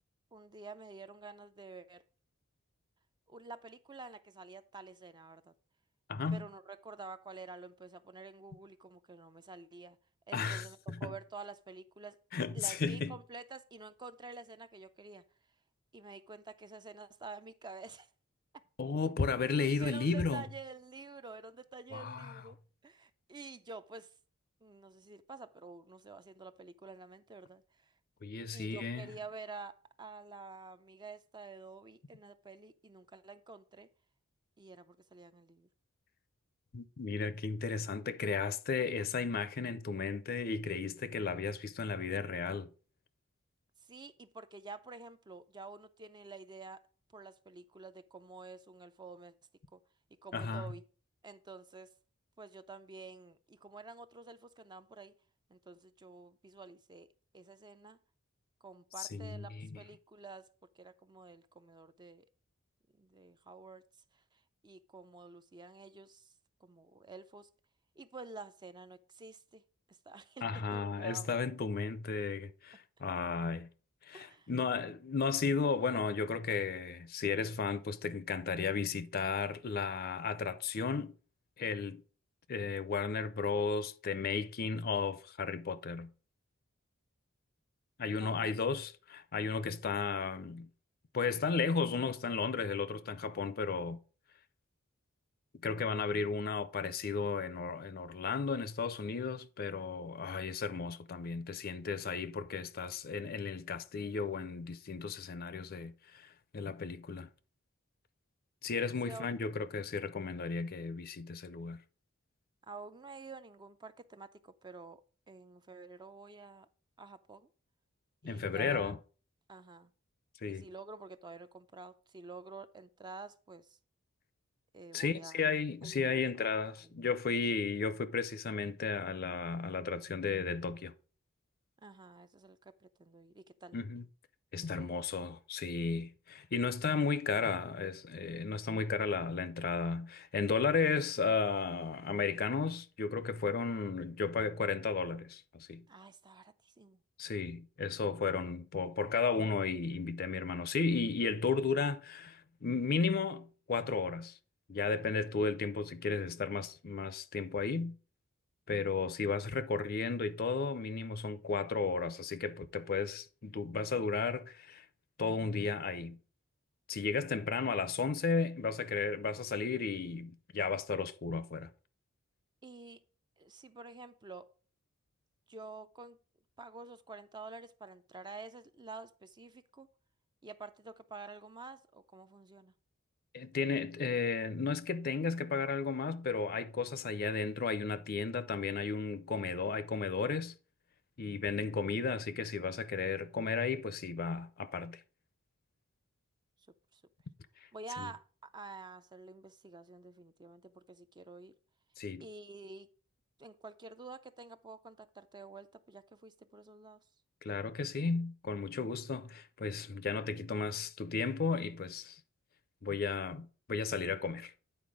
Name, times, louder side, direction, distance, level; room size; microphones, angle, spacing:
voice 1, 0.3-2.0 3.3-5.5 6.3-10.0 10.3-12.2 12.5-15.2 15.9-18.1 19.8-22.6 22.8-24.1 24.6-27.6 28.5-33.9 34.6-35.7 43.8-46.8 47.1-49.3 49.7-49.8 50.2-50.8 51.2-51.9 52.4-55.1 55.5-57.1 57.3-58.0 58.6-60.5 60.8-62.3 63.0-63.8 64.1-66.3 66.6-67.5 68.0-69.6 69.9-70.4 70.7-71.4 74.1-74.5 88.1-88.7 109.0-109.3 112.7-115.0 115.3-116.7 117.0-117.5 118.2-119.0 119.5-119.9 120.5-123.8 124.7-125.4 125.8-126.5 126.8-127.0 131.8-133.8 134.6-135.1 145.9-147.0 172.6-173.0 173.4-174.5 175.5-176.2 176.6-179.9 180.4-182.7 189.3-189.5 196.9-197.0 197.7-201.5 202.2-202.9 203.4-207.0, right 3 dB, 20° right, 0.4 m, -49 dB
voice 2, 6.1-6.4 10.3-11.1 12.3-13.1 18.8-20.4 21.9-22.4 28.2-29.1 36.7-42.7 50.3-50.7 59.0-59.8 70.4-73.7 74.0-81.1 81.6-82.0 82.5-86.1 88.0-90.7 91.1-94.0 95.6-107.3 108.6-111.8 118.2-119.0 120.4-120.7 124.9-130.9 133.7-134.1 134.5-145.8 147.2-154.4 154.7-158.0 158.7-164.8 165.2-166.2 166.9-171.7 183.3-190.5 191.2-195.0 198.0-198.1 202.0-202.3 207.4-212.2 212.8-214.5, left 5 dB, 50° left, 0.5 m, -34 dB
9.5 x 4.5 x 4.8 m
head